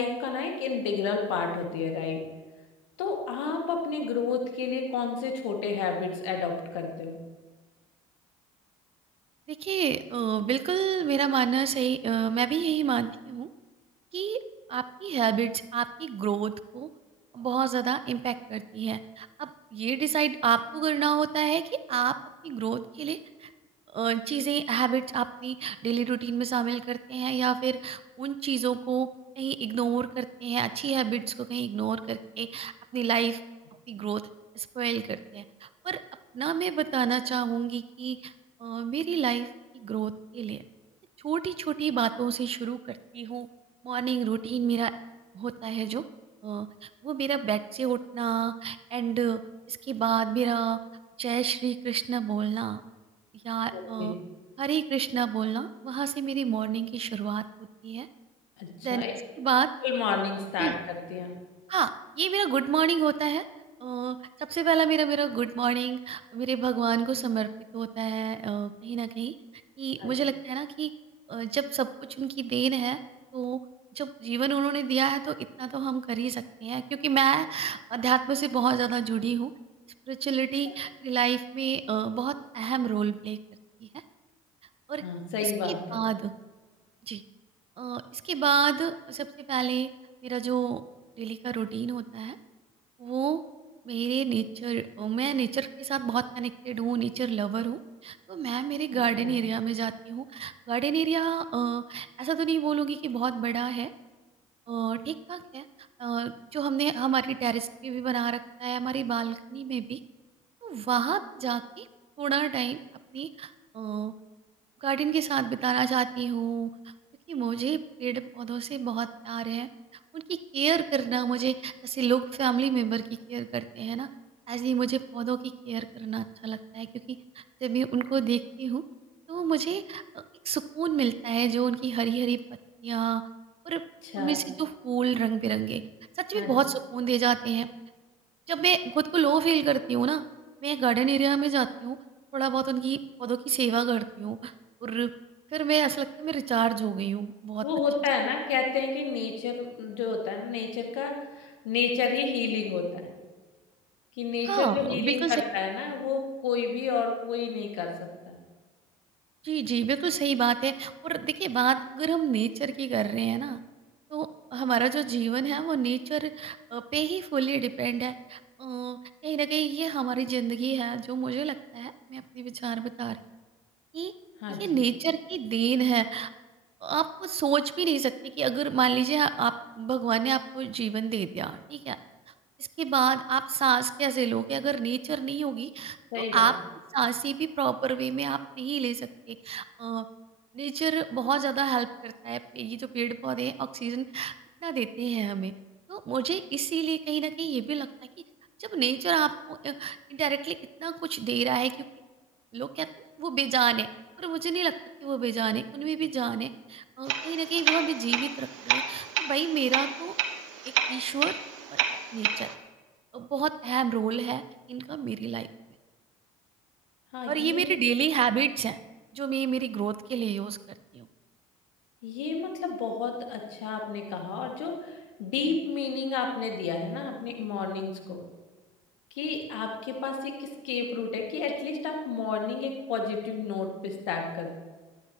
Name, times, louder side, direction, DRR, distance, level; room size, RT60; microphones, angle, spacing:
voice 1, 0.0-2.2 3.0-7.2 53.7-54.1 58.6-59.1 59.8-61.3 70.0-70.1 85.0-86.0 98.9-99.3 134.0-134.4 136.3-136.5 147.6-153.1 154.2-158.4 174.4-174.8 186.1-186.5 217.1-217.7 222.0-228.2 229.1-234.6, left 5 dB, 70° left, 3 dB, 2.0 m, -31 dB
voice 2, 9.5-13.5 14.1-14.4 14.7-16.9 17.3-22.2 22.4-23.5 23.9-29.1 29.4-33.4 33.9-34.2 34.6-36.0 36.3-38.3 38.6-40.6 41.2-43.5 43.8-44.9 45.3-46.1 46.4-49.4 49.7-50.8 51.2-52.8 53.4-54.1 54.6-57.4 57.8-58.1 58.8-59.0 59.4-59.7 60.6-60.8 61.7-63.5 63.8-69.3 69.8-70.9 71.3-73.0 73.3-73.6 74.0-79.5 80.1-83.4 83.8-83.9 84.9-85.0 85.4-86.3 87.1-87.2 87.8-89.9 90.2-90.8 91.2-92.4 93.0-93.4 93.9-103.9 104.7-105.6 106.0-110.0 110.6-111.9 112.2-112.8 113.1-114.1 114.8-116.7 117.3-119.7 120.1-124.1 124.5-128.8 129.3-132.4 132.8-133.2 133.7-133.9 134.2-135.8 136.2-137.7 138.5-140.2 140.6-142.0 142.3-144.5 144.8-145.1 145.5-147.7 154.4-155.4 159.4-163.6 164.1-173.2 173.9-174.1 174.5-176.3 176.8-182.0 182.6-186.6 186.9-190.1 190.5-194.3 194.6-195.5 195.9-197.9 198.6-201.7 202.5-202.9 203.2-203.9 204.2-210.2 210.6-211.4 211.7-211.8 212.1-212.5 213.1-214.4 214.7-215.5 217.3-218.8 219.1-220.6 220.9-221.1, right 8 dB, 35° right, 15 dB, 0.7 m, -28 dB
sound 1, 207.1-212.5, right 9 dB, 75° right, 1.1 m, -30 dB
21.5 x 10.5 x 2.9 m, 1.3 s
figure-of-eight pair, 55°, 16 cm